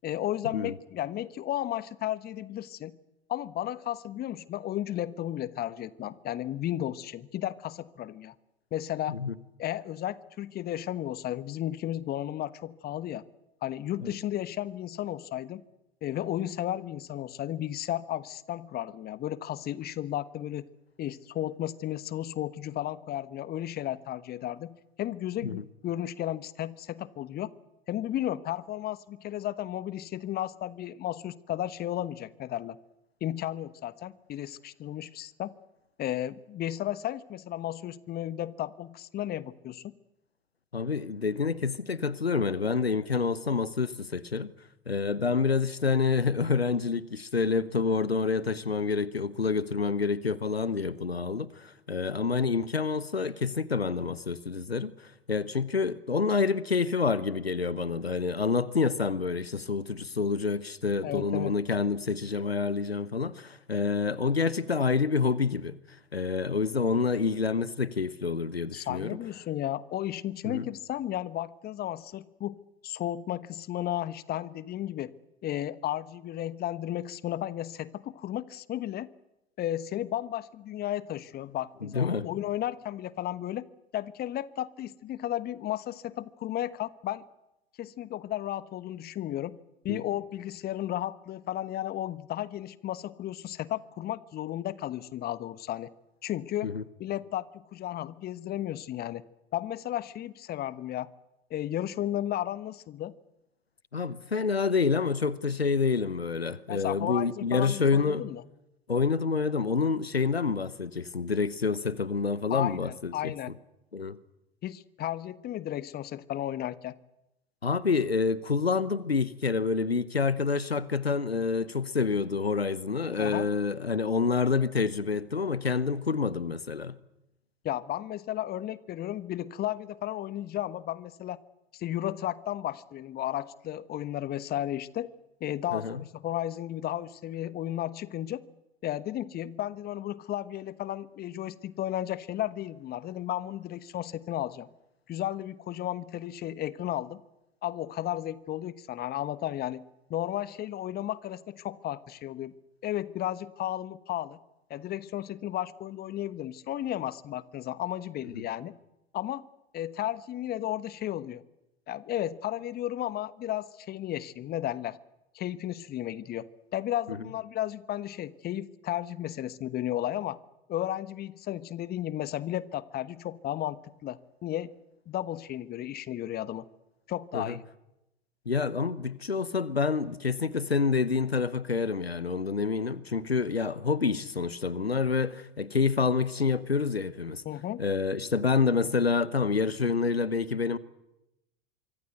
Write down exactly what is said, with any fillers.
E, o yüzden Mac, Hmm. yani Mac'i o amaçla tercih edebilirsin. Ama bana kalsa biliyor musun, ben oyuncu laptopu bile tercih etmem. Yani Windows için gider kasa kurarım ya. Mesela Hı hı. e, özellikle Türkiye'de yaşamıyor olsaydım, bizim ülkemizde donanımlar çok pahalı ya. Hani yurt Evet. dışında yaşayan bir insan olsaydım e, ve oyun sever bir insan olsaydım, bilgisayar abi sistem kurardım ya. Böyle kasayı ışıldaklı, böyle e, işte soğutma sistemi, sıvı soğutucu falan koyardım ya. Öyle şeyler tercih ederdim. Hem göze Hı hı. görünüş gelen bir set- setup oluyor. Hem de bilmiyorum, performansı bir kere zaten mobil işletimin asla bir masaüstü kadar şey olamayacak, ne derler. İmkanı yok zaten. Bire sıkıştırılmış bir sistem. Ee, mesela sen hiç mesela masaüstü mü, laptop, o kısmına neye bakıyorsun? Abi dediğine kesinlikle katılıyorum. Hani ben de imkan olsa masaüstü seçerim. Ee, ben biraz işte hani öğrencilik, işte laptopu oradan oraya taşımam gerekiyor, okula götürmem gerekiyor falan diye bunu aldım. Ee, ama hani imkan olsa kesinlikle ben de masaüstü dizerim. Ya çünkü onun ayrı bir keyfi var gibi geliyor bana da. Hani anlattın ya sen, böyle işte soğutucusu olacak, işte Evet, evet. donanımını kendim seçeceğim, ayarlayacağım falan. Ee, o gerçekten ayrı bir hobi gibi. Ee, o yüzden onunla ilgilenmesi de keyifli olur diye Sen ne düşünüyorum. diyorsun ya? O işin Hı içine hı. girsem, yani baktığın zaman sırf bu soğutma kısmına, işte hani dediğim gibi e, R G B renklendirme kısmına falan, ya setup'ı kurma kısmı bile e, seni bambaşka bir dünyaya taşıyor baktığın Değil zaman. mi? Oyun oynarken bile falan böyle. Ya bir kere laptopta istediğin kadar bir masa setup'ı kurmaya kalk. Ben kesinlikle o kadar rahat olduğunu düşünmüyorum. Bir Hı. o bilgisayarın rahatlığı falan, yani o daha geniş bir masa kuruyorsun. Setup kurmak zorunda kalıyorsun daha doğrusu hani. Hı Çünkü hı. bir laptop bir kucağına alıp gezdiremiyorsun yani. Ben mesela şeyi bir severdim ya. E, yarış oyunlarıyla aran nasıldı? Abi fena değil ama çok da şey değilim böyle. Mesela Ee, bu Horizon falan yarış hiç oynadın oyunu mı? oynadım oynadım. Onun şeyinden mi bahsedeceksin? Direksiyon setup'ından falan mı Aynen, aynen. bahsedeceksin? Hı. Hiç tercih ettin mi direksiyon seti falan oynarken? Abi e, kullandım bir iki kere, böyle bir iki arkadaş hakikaten e, çok seviyordu Horizon'ı. Aha. E, hani onlarda bir tecrübe ettim ama kendim kurmadım mesela. Ya ben mesela örnek veriyorum, biri klavyede falan oynayacağım ama ben mesela işte Euro Truck'tan başladı benim bu araçlı oyunları vesaire işte. Ee, Hı daha sonra hı. işte Horizon gibi daha üst seviye oyunlar çıkınca ya dedim ki, ben dedim hani bunu klavyeyle falan e, joystickle oynanacak şeyler değil bunlar. Dedim ben bunun direksiyon setini alacağım. Güzel de bir kocaman bir tele şey ekran aldım. Abi o kadar zevkli oluyor ki sana hani anlatamam yani. Normal şeyle oynamak arasında çok farklı şey oluyor. Evet, birazcık pahalı mı, pahalı. Ya direksiyon setini başka oyunda oynayabilir misin? Oynayamazsın baktığın zaman. Amacı Hı belli hı. yani. Ama e, tercihim yine de orada şey oluyor. Ya, evet, para veriyorum ama biraz şeyini yaşayayım. Ne derler? Keyfini süreyime gidiyor. Ya biraz Hı da hı. bunlar birazcık bence şey, keyif tercih meselesine dönüyor olay ama öğrenci bir insan için dediğin gibi mesela bir laptop tercihi çok daha mantıklı. Niye? Double şeyini görüyor, işini görüyor adamın. Çok Hı daha hı. iyi. Ya ama bütçe olsa ben kesinlikle senin dediğin tarafa kayarım, yani ondan eminim. Çünkü ya hobi işi sonuçta bunlar ve ya keyif almak için yapıyoruz ya hepimiz. Hı hı. Ee, işte ben de mesela tamam, yarış oyunlarıyla belki benim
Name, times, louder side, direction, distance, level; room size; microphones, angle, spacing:
voice 1, 0.0-2.9 3.3-8.3 8.7-9.1 9.6-13.2 13.6-15.6 16.0-20.6 21.0-24.7 25.0-27.5 27.9-32.8 33.2-35.5 36.0-39.9 61.0-61.5 68.7-72.6 72.8-75.1 75.4-79.1 79.6-83.6 83.9-87.2 87.8-89.6 89.8-95.9 96.2-96.7 97.0-99.2 99.5-101.1 101.5-103.1 106.7-108.4 112.5-113.5 114.6-116.9 123.2-123.5 127.6-131.4 131.7-135.1 135.4-138.4 138.8-144.7 145.1-147.2 147.6-149.8 150.1-152.5 152.8-154.4 154.7-158.7 159.1-159.4 159.7-161.4 161.9-165.0 165.3-166.5 166.7-170.4 170.7-174.7 175.1-176.7 177.1-177.6 187.4-187.8, left 12 dB, 30° left, 1.2 m, -34 dB
voice 2, 40.7-44.5 44.9-65.8 66.1-69.2 70.4-70.6 81.8-82.3 89.9-90.0 96.6-96.8 103.9-108.2 108.9-113.3 113.9-114.2 117.6-127.0 135.7-136.0 167.1-167.2 177.3-177.6 178.5-187.4 187.8-190.8, left 5 dB, 85° left, 1.0 m, -28 dB
25.0 x 24.5 x 8.0 m
figure-of-eight pair, 80°, 30 cm